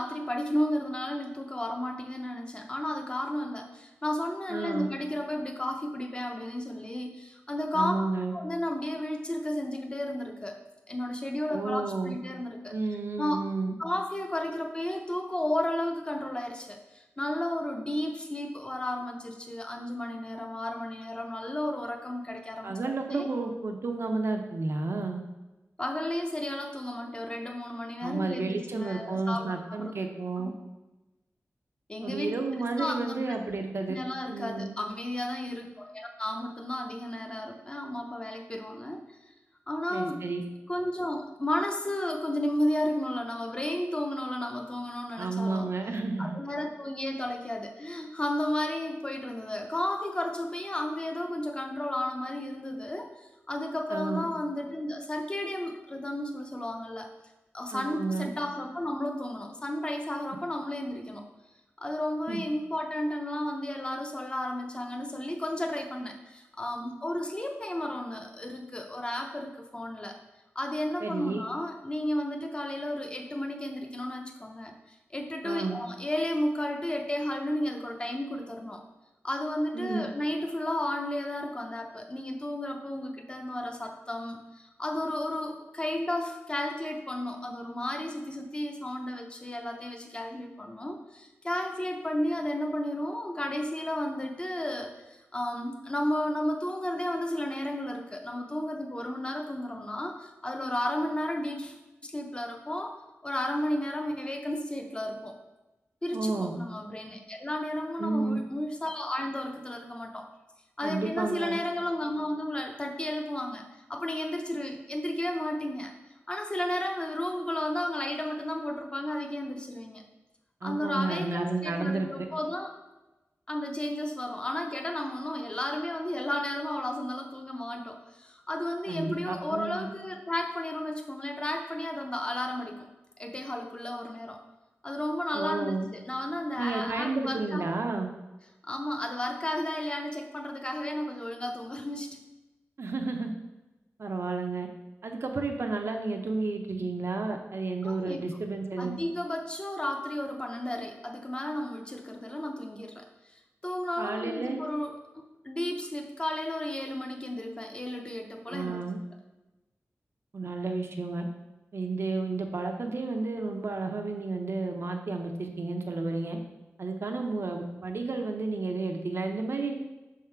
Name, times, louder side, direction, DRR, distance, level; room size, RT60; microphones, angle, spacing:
voice 1, 0.0-7.9 8.3-10.6 10.9-12.7 13.2-13.4 13.8-23.3 25.8-29.9 30.4-30.5 31.9-32.3 32.8-33.1 33.9-39.0 39.7-40.2 40.7-45.7 46.2-57.1 57.5-61.2 61.8-70.2 70.6-78.8 79.2-101.8 102.0-103.0 103.2-105.4 106.0-110.3 110.8-113.6 113.9-115.9 116.3-120.0 120.6-122.7 123.5-132.9 133.2-134.4 134.8-137.6 138.6-142.2 147.8-148.2 148.8-158.8, left 1 dB, 20° left, 3 dB, 0.6 m, -33 dB
voice 2, 4.5-4.9 7.7-8.3 11.5-12.2 12.7-13.8 22.6-25.2 28.0-30.5 32.0-34.0 34.3-34.7 39.9-40.4 45.2-46.4 53.9-54.3 57.7-58.3 62.3-62.4 71.0-71.4 75.4-75.8 79.7-80.1 106.1-106.6 108.0-108.4 110.8-111.6 120.6-122.3 128.9-129.9 135.3-135.9 136.6-138.1 142.8-143.3 144.0-144.7 145.0-149.0 154.0-154.6 158.5-159.0 160.3-161.3 161.7-166.4 166.8-169.7, right 3 dB, 60° right, 4 dB, 0.6 m, -31 dB
6.3 x 3.7 x 4.4 m, 1.1 s
wide cardioid pair, 105°, 5 cm